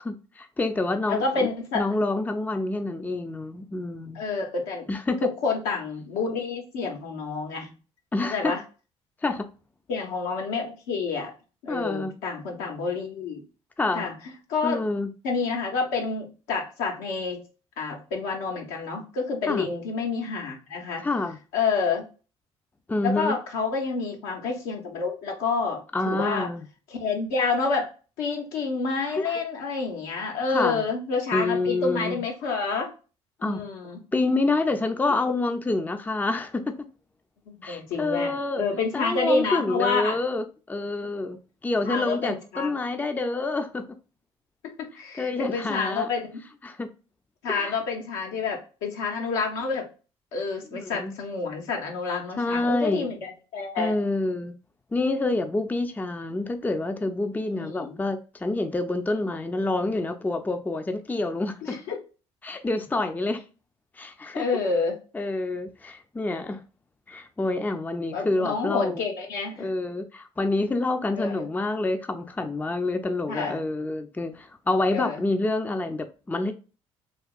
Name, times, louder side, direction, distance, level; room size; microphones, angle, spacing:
voice 1, 0.1-1.5 1.7-4.2 4.9-5.3 8.1-8.5 9.2-9.4 11.7-12.1 13.8-14.1 14.6-15.1 19.5-19.7 21.0-21.4 22.9-23.4 25.9-26.6 29.0-29.4 30.5-30.8 31.3-32.2 33.4-33.6 34.1-36.7 37.6-38.7 38.9-43.8 45.2-46.1 46.6-46.9 47.5-47.8 50.7-51.2 52.4-53.1 53.8-54.5 54.9-61.8 62.4-63.4 64.0-64.4 65.1-66.6 67.1-69.0 69.6-76.5, left 2 dB, 10° left, 0.5 m, -27 dB
voice 2, 1.1-1.8 4.1-4.9 5.2-7.7 8.2-8.6 9.9-11.3 11.6-13.4 13.9-14.1 14.5-14.8 15.2-17.4 17.8-21.0 21.5-22.0 23.0-26.5 26.9-27.9 28.2-32.9 33.4-34.0 37.5-40.2 41.8-42.7 44.6-46.4 47.4-49.9 50.3-53.9 57.6-58.0 61.6-62.0 64.3-65.0 68.1-69.7 71.1-71.5 73.3-73.6 74.9-75.2, left 4 dB, 75° left, 0.9 m, -28 dB
3.5 x 2.8 x 2.4 m
hypercardioid pair, 50°, 15 cm